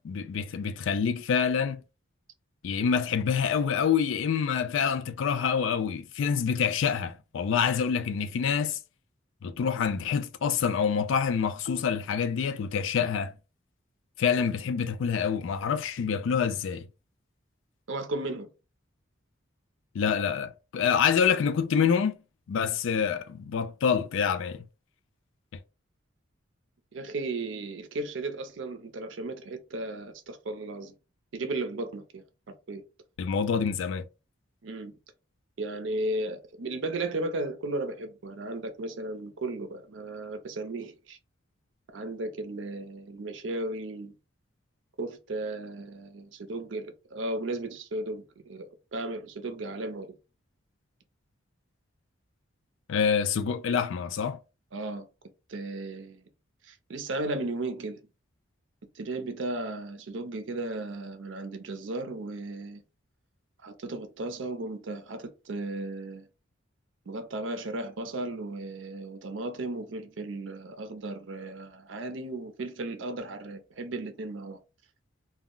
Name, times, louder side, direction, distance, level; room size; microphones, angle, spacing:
voice 1, 0.0-1.8 2.6-8.8 9.4-13.3 14.2-16.9 19.9-22.2 22.5-24.7 33.2-34.1 52.9-54.4, left 7 dB, 70° left, 0.3 m, -26 dB
voice 2, 17.9-18.5 26.9-31.0 31.3-32.2 32.7-32.8 34.6-34.9 35.6-41.2 41.9-44.1 45.0-50.2 54.7-55.1 55.5-56.2 56.6-58.0 58.9-62.8 63.6-66.3 67.1-74.6, right 2 dB, 65° right, 0.5 m, -35 dB
2.3 x 2.0 x 3.6 m
head